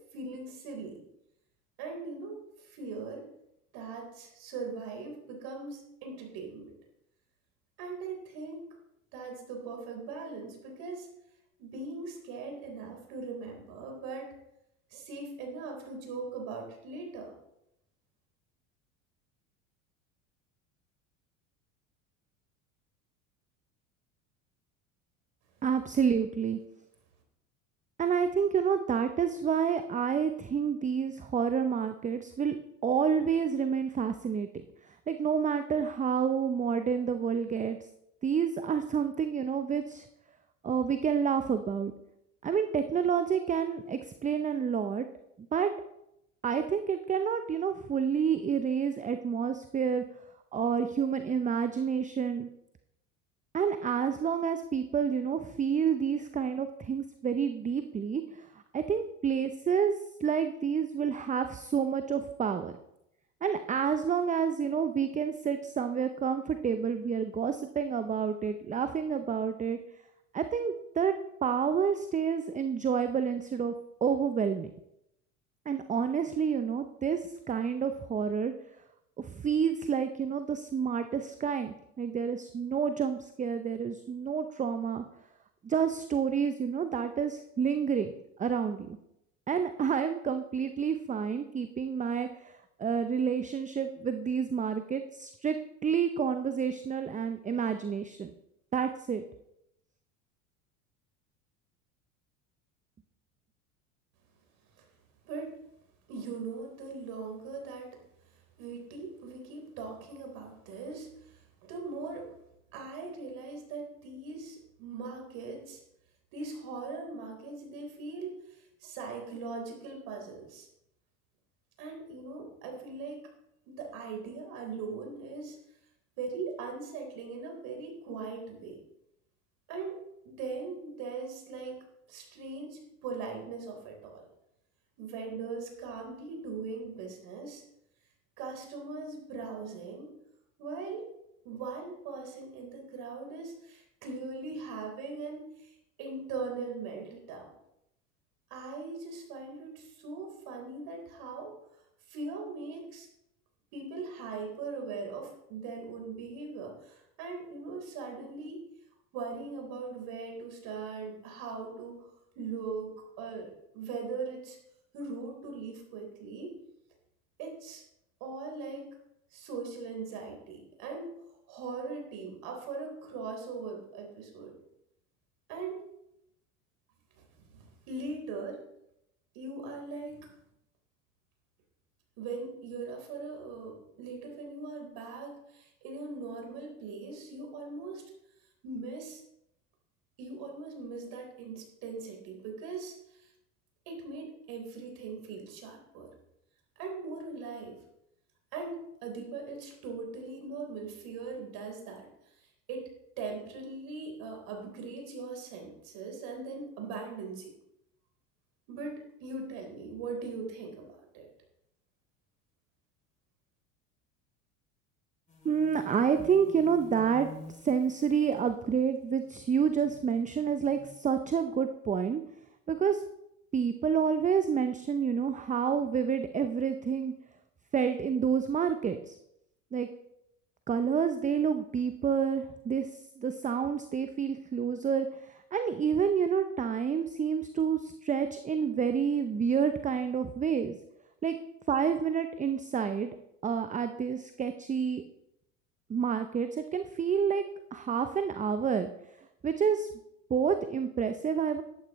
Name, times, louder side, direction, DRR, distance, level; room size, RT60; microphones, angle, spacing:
voice 1, 0.1-1.0 1.8-3.2 3.7-6.7 7.8-8.6 9.1-11.1 11.6-14.3 14.9-17.3 104.8-104.9 105.2-105.6 106.1-107.9 108.6-112.3 112.7-115.8 116.3-120.7 121.8-123.2 123.7-125.6 126.2-128.8 129.7-130.0 130.2-131.7 132.1-134.2 135.0-137.6 138.4-140.1 140.6-141.1 141.4-147.5 148.5-151.5 152.1-153.1 153.7-158.6 159.1-162.1 162.4-163.5 163.7-164.6 164.9-166.5 167.4-167.8 168.2-168.9 169.3-171.1 171.5-174.5 175.5-175.8 177.2-178.6 179.3-180.3 182.2-188.0 188.6-189.2 190.2-193.3 193.9-196.1 196.8-197.8 198.5-202.1 202.7-202.9 203.2-207.5 208.7-210.9 211.1-211.3, right 4 dB, 60° right, 2 dB, 4.0 m, -40 dB
voice 2, 25.6-26.6 28.0-32.6 32.8-34.5 35.1-37.8 38.2-40.0 40.6-41.9 42.4-45.0 45.5-45.7 46.4-50.0 50.5-52.5 53.5-58.5 58.7-59.9 60.2-62.7 63.4-69.8 70.3-71.1 71.4-73.7 74.0-74.7 75.7-78.5 79.2-85.0 85.6-88.1 88.4-89.0 89.5-92.5 92.8-95.5 95.8-98.3 98.7-99.2 215.4-217.3 217.6-222.2 222.7-223.0 223.5-227.1 227.7-229.2 229.7-229.9 230.7-240.8 241.2-241.4 241.7-243.1 243.4-245.0 245.9-247.4 247.7-248.9 249.4-249.9 250.3-251.6, right 7 dB, 20° right, 10 dB, 0.6 m, -29 dB
sound 1, 215.3-220.9, left 3 dB, 20° left, 3.2 m, -51 dB
12.0 x 11.5 x 3.1 m, 0.80 s
hypercardioid pair, 80°, 41 cm